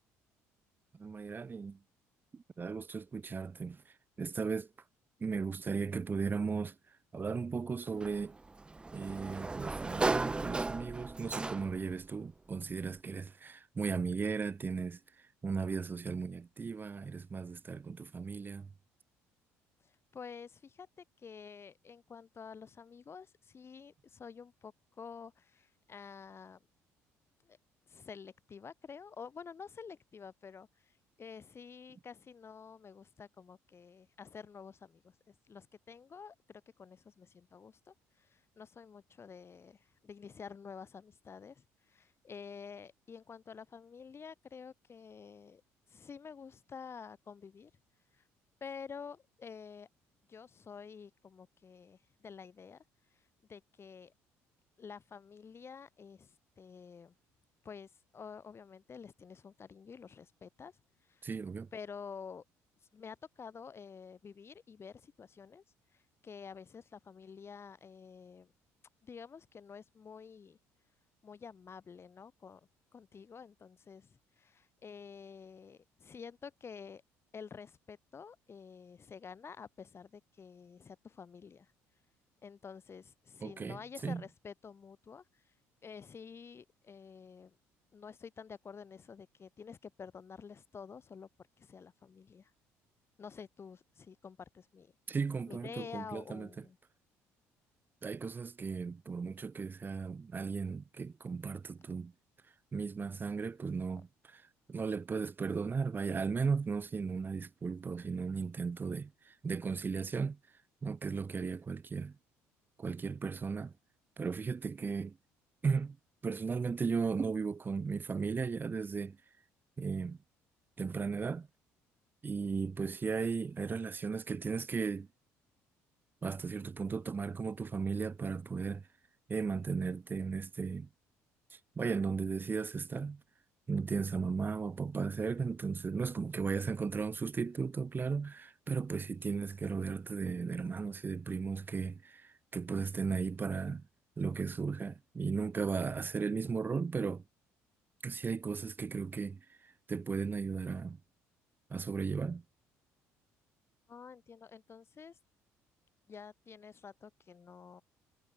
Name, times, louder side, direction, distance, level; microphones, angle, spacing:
voice 1, 0.9-1.8 2.3-3.8 4.2-4.7 5.2-6.8 7.1-8.4 8.9-15.0 15.4-18.7 61.2-61.7 83.4-84.2 95.1-96.5 98.0-102.1 102.7-104.4 104.7-110.4 110.8-112.2 112.8-113.7 114.2-115.2 115.6-116.0 116.2-119.2 119.8-120.2 120.8-121.5 122.2-125.1 126.2-128.8 129.3-130.9 131.5-133.2 133.7-143.8 144.2-147.2 148.0-151.0 151.7-152.4, right 5 dB, 30° right, 0.9 m, -36 dB
Sliding door, 8.0-11.9, right 3 dB, 15° right, 0.4 m, -35 dB
voice 2, 19.8-26.6 27.4-27.6 27.9-30.9 31.2-45.6 45.9-47.7 48.1-48.2 48.6-49.9 50.3-52.8 53.5-54.1 54.8-57.1 57.6-60.8 61.1-61.2 61.7-62.4 62.9-65.6 65.9-68.5 69.0-70.6 71.2-77.0 77.3-81.7 82.4-85.4 85.8-87.6 87.9-91.3 91.6-92.5 93.2-94.9 95.5-96.8 153.9-155.2 156.1-157.8, left 6 dB, 40° left, 4.1 m, -50 dB
supercardioid pair, 70°, 7 cm